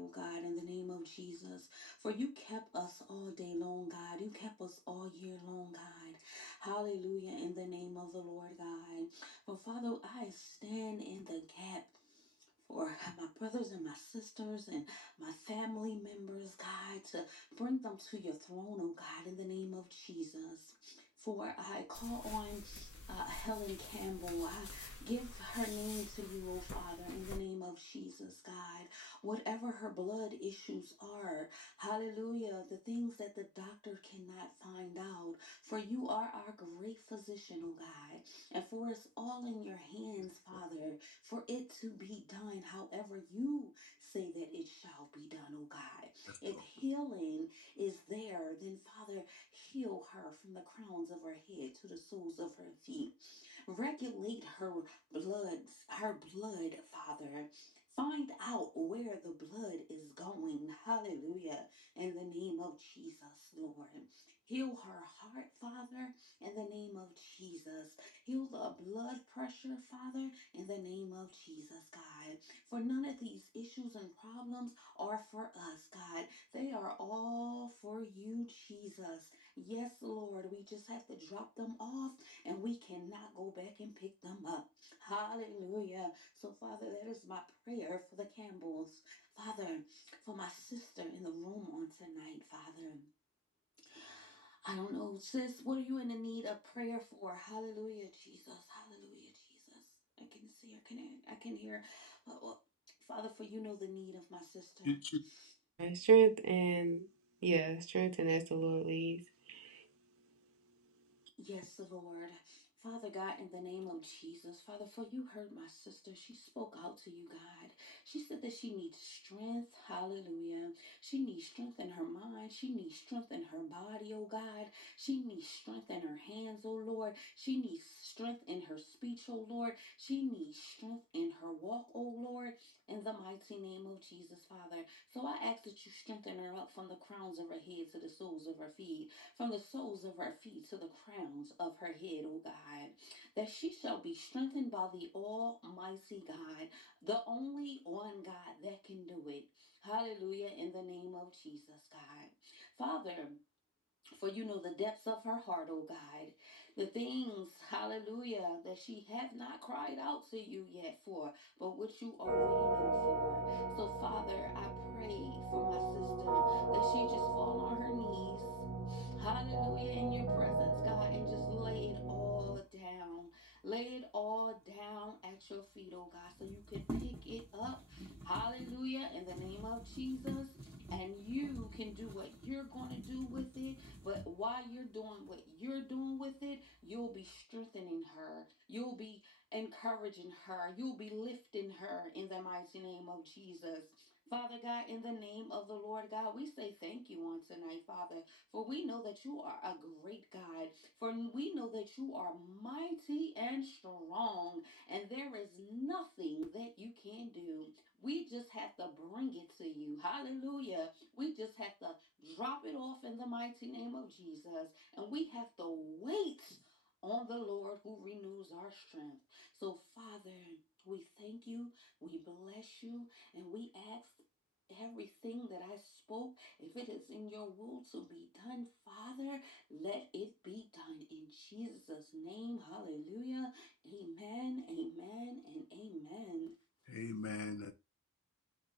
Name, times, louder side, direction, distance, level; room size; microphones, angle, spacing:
voice 1, 0.0-12.3 12.7-93.1 93.8-99.8 100.2-102.6 103.0-104.9 111.4-153.4 154.0-168.6 168.9-207.7 208.0-216.8 217.0-224.0 224.7-236.6, left 2 dB, 20° left, 1.3 m, -45 dB
sound 1, 21.9-27.4, left 2 dB, 50° left, 0.9 m, -50 dB
voice 2, 104.8-105.2 236.9-237.7, left 3 dB, 75° left, 0.5 m, -40 dB
voice 3, 105.8-107.1 107.4-109.2 109.5-109.6, right 5 dB, 70° right, 0.5 m, -31 dB
sound 2, 162.2-172.6, right 3 dB, 50° right, 0.9 m, -37 dB
sound 3, 174.8-174.9 175.0-175.1 176.2-184.6 185.3-185.4 185.8-186.5 186.8-187.4, right 1 dB, 10° right, 0.8 m, -49 dB
3.1 x 2.8 x 3.8 m
head